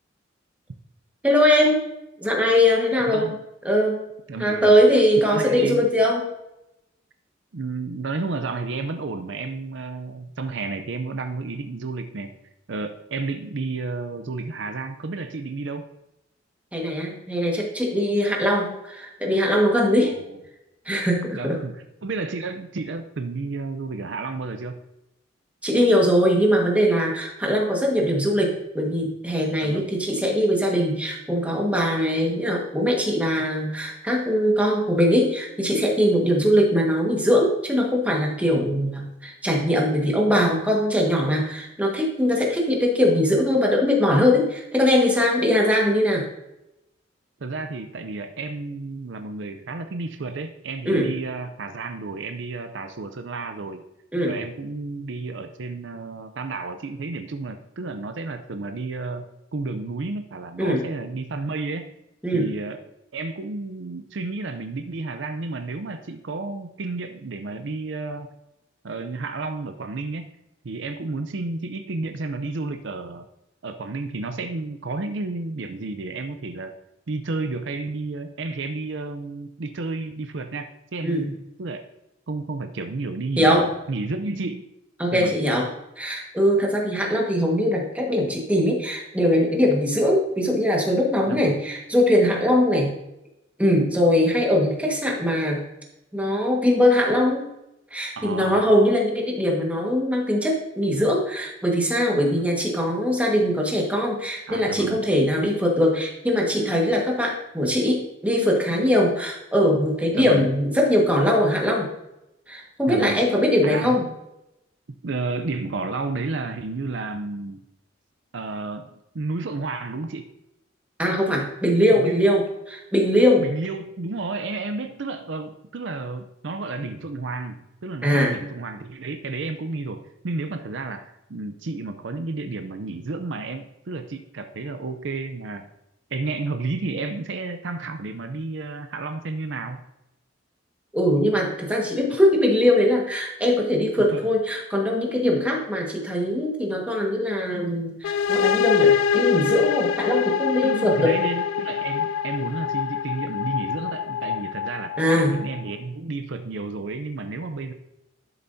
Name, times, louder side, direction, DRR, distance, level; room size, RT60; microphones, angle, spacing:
voice 1, 1.2-1.8 2.2-3.3 3.6-4.0 4.4-6.3 16.7-20.1 20.8-21.6 25.6-46.2 50.8-51.1 54.1-54.4 60.6-60.8 62.2-62.5 81.0-81.3 83.4-83.7 85.0-85.7 86.0-92.9 93.6-95.6 96.1-97.5 97.9-111.9 112.5-114.1 121.0-123.5 128.0-128.3 140.9-151.2 155.0-155.4, equal, 5° right, -1 dB, 1.5 m, -21 dB
voice 2, 3.0-3.4 4.3-4.7 5.2-5.9 7.5-12.3 12.7-15.9 20.1-20.2 21.3-21.7 22.0-24.8 27.5-27.6 29.6-30.0 47.4-53.8 54.3-61.9 62.3-62.8 63.1-68.3 68.8-70.3 70.6-73.3 73.6-76.7 77.1-81.3 81.6-81.9 82.3-84.6 85.1-85.3 91.3-91.6 98.2-98.6 102.3-102.5 104.5-105.1 110.1-110.5 112.9-113.2 113.6-113.9 115.0-117.6 118.3-120.3 122.0-122.2 123.4-135.7 136.1-139.8 144.1-144.2 150.6-157.7, right 3 dB, 65° right, 8 dB, 0.6 m, -31 dB
sound 1, 148.0-155.7, left 7 dB, 85° left, 0.3 m, -24 dB
12.0 x 7.0 x 2.7 m, 0.89 s
head